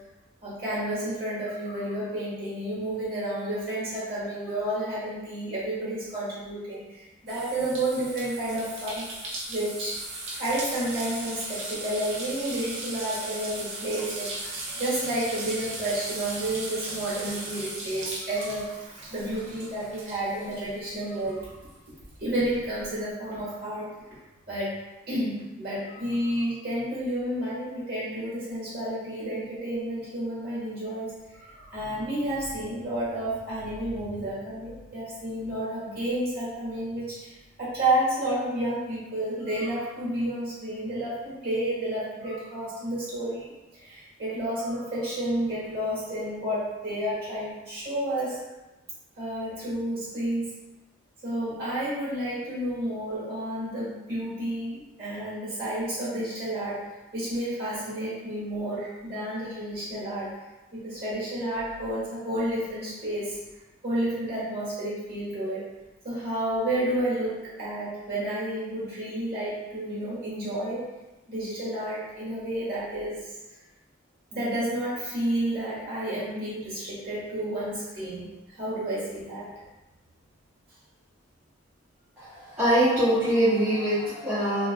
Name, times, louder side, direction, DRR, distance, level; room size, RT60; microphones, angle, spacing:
voice 1, 0.4-9.1 9.5-10.0 10.4-14.3 14.7-21.5 22.2-24.0 24.5-24.8 25.1-37.3 37.6-48.5 49.2-50.5 51.2-60.3 60.8-63.4 63.8-65.7 66.0-70.8 71.3-73.3 74.3-79.5, right 1 dB, 50° right, -9 dB, 1.1 m, -31 dB
sound 1, 7.3-21.3 21.6-22.9, right 2 dB, 70° right, 0.6 m, -37 dB
voice 2, 82.2-84.7, right 1 dB, 10° right, -13 dB, 0.5 m, -23 dB
2.3 x 2.3 x 2.4 m, 1.1 s
head